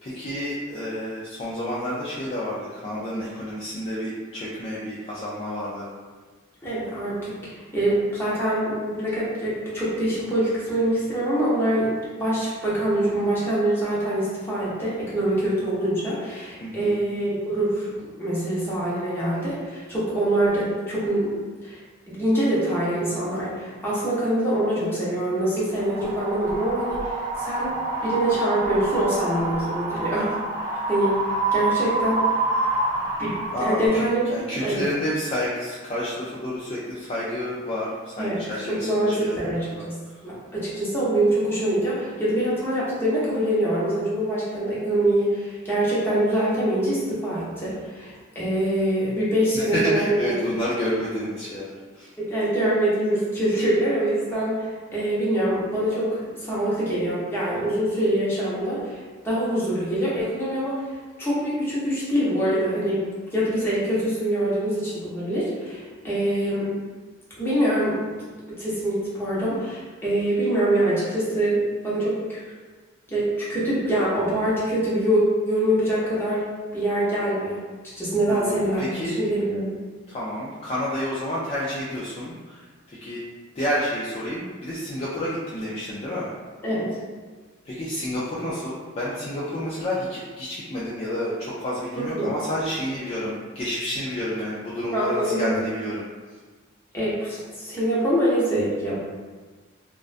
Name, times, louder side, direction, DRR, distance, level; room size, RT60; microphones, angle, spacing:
voice 1, 0.0-5.9 16.6-17.0 33.5-39.4 39.6-39.9 49.5-52.1 78.3-79.2 80.1-83.2 83.6-86.3 87.7-96.1, equal, 30° left, -7 dB, 0.3 m, -29 dB
voice 2, 6.6-17.9 18.2-21.3 21.6-21.8 22.1-27.7 28.0-30.3 30.7-32.4 33.2-33.3 33.6-34.2 34.6-34.8 38.2-38.4 38.7-40.0 40.2-50.3 52.2-59.0 59.2-60.7 61.2-63.0 63.3-66.7 67.4-68.0 68.5-72.4 73.1-76.5 76.7-77.6 78.0-79.8 86.6-87.0 92.1-92.3 94.9-95.6 96.9-98.9, right 1 dB, 10° left, -9 dB, 0.7 m, -24 dB
Wind, 25.8-33.9, right 2 dB, 40° right, 0.7 m, -27 dB
2.4 x 2.1 x 2.4 m, 1.4 s
head